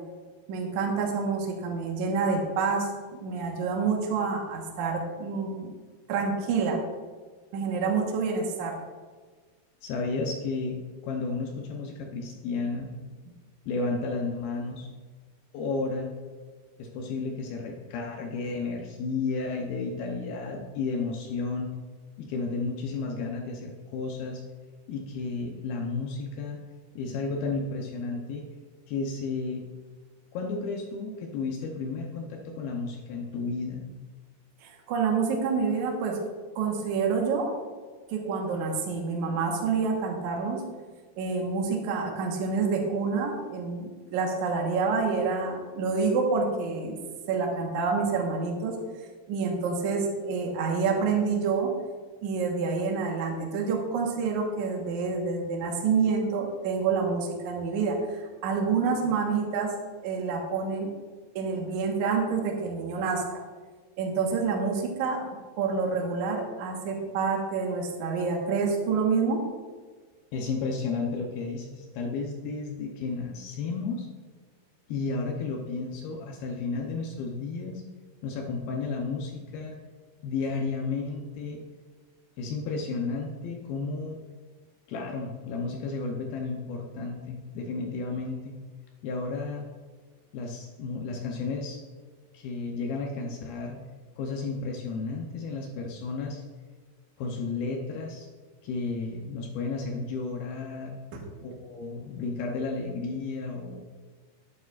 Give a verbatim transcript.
Me encanta esa música, me llena de paz, me ayuda mucho a, a estar mm, tranquila, me genera mucho bienestar. ¿Sabías que cuando uno escucha música cristiana, levanta las manos, ora, es posible que se recargue de energía y de vitalidad y de emoción y que nos den muchísimas ganas de hacer cosas y que la música es algo tan impresionante que se... ¿Cuándo crees tú que tuviste el primer contacto con la música en tu vida? Con la música en mi vida, pues considero yo que cuando nací, mi mamá solía cantarnos eh, música, canciones de cuna, en, las tarareaba y era, lo digo porque se la cantaba a mis hermanitos y entonces eh, ahí aprendí yo y desde ahí en adelante. Entonces yo considero que desde, desde nacimiento tengo la música en mi vida. Algunas mamitas eh, la ponen en el vientre antes de que el niño nazca. Entonces la música, por lo regular, hace parte de nuestra vida. ¿Crees tú lo mismo? Es impresionante lo que dices. Tal vez desde que nacemos y ahora que lo pienso, hasta el final de nuestros días nos acompaña la música diariamente. Es impresionante cómo, claro, la música se vuelve tan importante, definitivamente. Y ahora las, las canciones que llegan a alcanzar cosas impresionantes en las personas con sus letras que nos pueden hacer llorar o brincar de la alegría o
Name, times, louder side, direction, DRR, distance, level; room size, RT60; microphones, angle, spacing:
voice 1, 0.5-2.9 3.2-5.8 6.1-6.8 7.5-8.7 34.6-36.2 36.6-37.5 38.1-40.6 41.2-47.0 47.3-48.8 49.3-51.7 52.2-59.7 60.0-60.9 61.4-63.2 64.0-69.4 101.1-101.2, right 5 dB, 65° right, 1 dB, 2.1 m, -28 dB
voice 2, 9.8-12.9 13.7-14.9 15.5-16.2 16.8-21.8 22.2-24.4 24.9-26.6 27.0-28.5 28.9-29.6 30.3-33.9 70.3-74.1 74.9-77.8 78.2-79.8 80.2-81.6 82.4-84.2 84.9-88.6 89.0-89.7 90.3-91.8 92.3-93.8 94.2-96.4 97.2-98.3 98.6-101.0 101.4-103.8, left 4 dB, 75° left, 1 dB, 2.5 m, -32 dB
12.0 x 9.4 x 2.4 m, 1.4 s
omnidirectional pair, 4.7 m